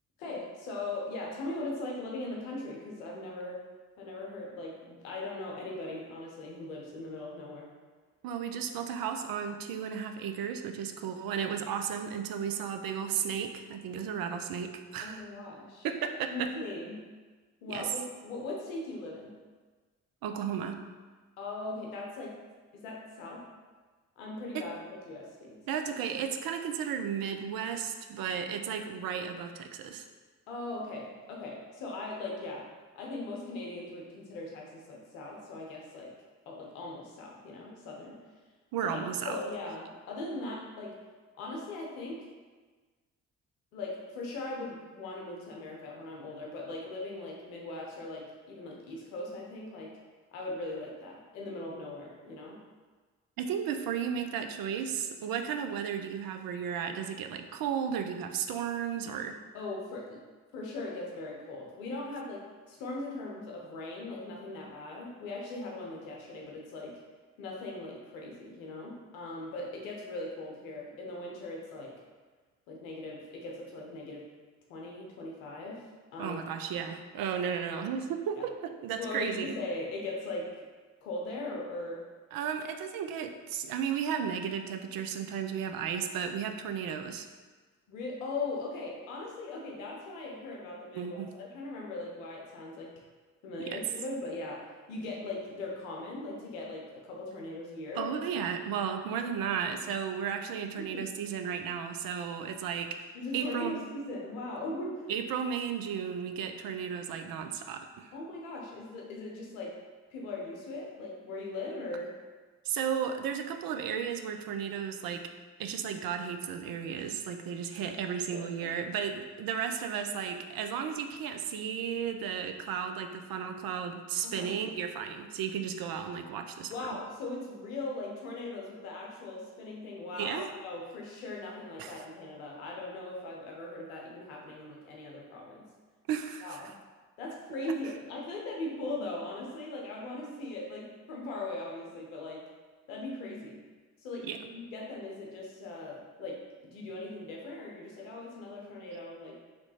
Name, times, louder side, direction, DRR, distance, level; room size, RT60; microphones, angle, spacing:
voice 1, 0.2-3.6 4.0-7.7 15.0-15.9 16.3-17.0 17.6-19.3 21.4-22.4 22.7-23.4 24.2-25.6 30.5-32.7 32.9-36.1 36.5-38.2 38.8-40.9 41.4-42.2 43.7-49.9 50.3-52.6 59.5-60.2 60.5-66.9 67.4-71.9 72.7-74.2 74.7-75.8 76.1-76.4 78.4-78.5 79.0-80.4 81.0-82.0 87.9-92.9 93.4-98.2 100.7-101.1 103.1-105.1 108.1-109.7 110.1-112.1 118.3-118.7 124.2-124.5 126.7-135.7 136.4-136.7 137.2-142.4 142.9-143.6 144.0-144.3 144.5-146.4 146.6-149.4, left 2 dB, 90° left, -2 dB, 0.8 m, -39 dB
voice 2, 8.2-15.3 15.8-16.5 17.7-17.9 20.2-20.8 24.5-24.6 25.7-30.0 38.7-39.4 53.4-59.4 76.2-79.5 82.3-87.3 90.9-91.3 93.7-93.8 98.0-103.8 105.1-108.1 112.6-115.3 115.6-126.7 130.1-130.5 131.8-132.0 136.1-136.7 137.5-137.7 144.2-144.4, right 7 dB, 60° right, 6 dB, 0.5 m, -34 dB
3.3 x 3.0 x 4.1 m, 1.4 s
hypercardioid pair, 40°, 39 cm